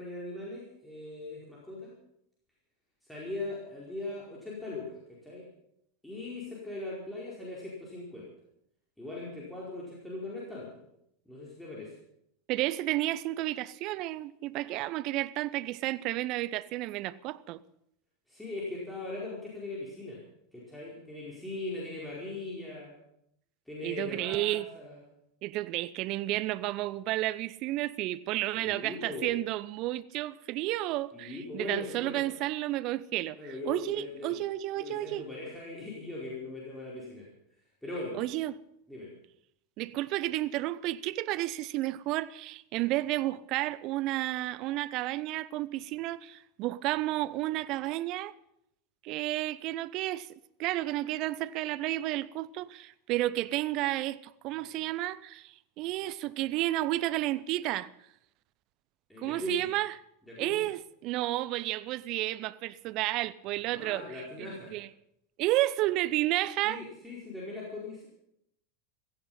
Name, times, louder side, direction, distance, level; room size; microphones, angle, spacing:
voice 1, 0.0-1.9 3.0-5.5 6.0-8.3 9.0-10.8 11.2-12.0 18.3-20.2 20.5-22.9 23.7-25.0 28.5-29.4 31.1-32.3 33.3-34.5 34.7-37.3 37.8-38.2 38.9-39.1 59.1-59.7 60.3-60.6 63.7-64.8 66.6-68.1, left 2 dB, 5° left, 4.7 m, -40 dB
voice 2, 12.5-17.6 23.8-24.6 25.4-33.4 33.6-35.2 38.1-38.5 39.8-48.3 49.0-50.3 50.6-57.9 59.2-59.9 60.4-64.0 64.7-64.9 65.4-66.8, right 16 dB, 45° right, 0.7 m, -31 dB
16.5 x 15.0 x 5.6 m
figure-of-eight pair, 85°, 0 cm